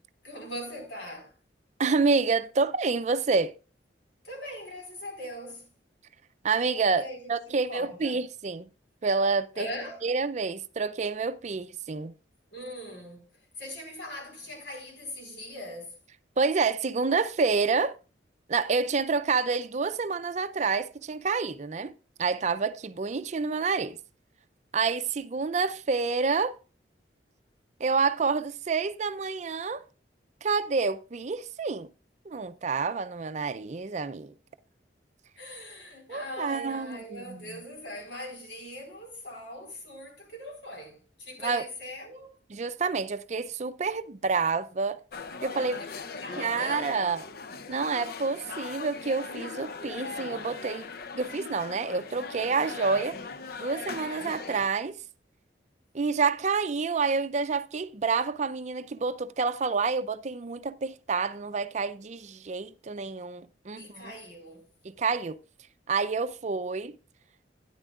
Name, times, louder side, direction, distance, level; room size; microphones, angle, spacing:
voice 1, 0.2-1.3 4.2-5.6 7.0-8.2 9.5-10.0 12.5-13.3 13.6-16.0 35.4-42.3 45.8-46.9 63.8-64.7, left 1 dB, 75° left, 4.4 m, -41 dB
voice 2, 1.8-3.5 6.4-8.7 9.0-9.7 10.0-12.1 16.4-17.9 18.5-21.9 22.2-24.0 24.7-26.6 27.8-29.8 30.4-31.9 32.3-34.3 36.1-37.6 41.4-41.6 42.5-45.0 45.4-45.8 46.4-47.2 47.7-50.9 51.1-53.2 53.6-55.0 55.9-64.1 64.8-65.4 65.9-66.9, right 4 dB, 40° right, 0.5 m, -28 dB
sound 1, 45.1-54.7, left 4 dB, 55° left, 0.6 m, -39 dB
12.5 x 10.0 x 2.4 m
head